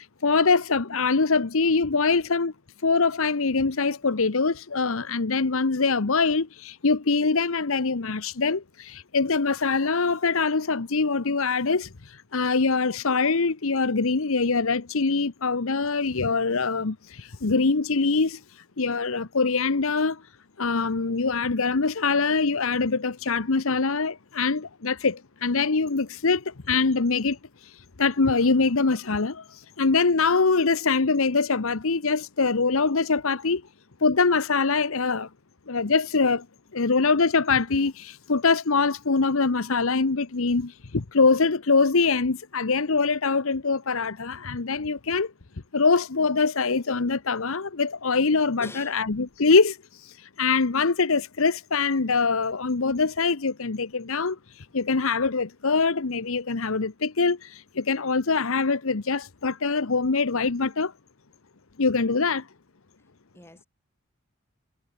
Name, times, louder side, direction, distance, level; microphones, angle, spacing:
voice 1, 0.2-2.5 2.8-18.4 18.8-20.2 20.6-27.4 27.6-27.7 28.0-33.6 34.0-35.3 35.7-36.5 36.7-45.3 45.7-60.9 61.8-62.5, left 4 dB, 70° left, 0.9 m, -24 dB
voice 2, 48.6-49.0 63.3-63.7, left 1 dB, 10° left, 6.4 m, -44 dB
head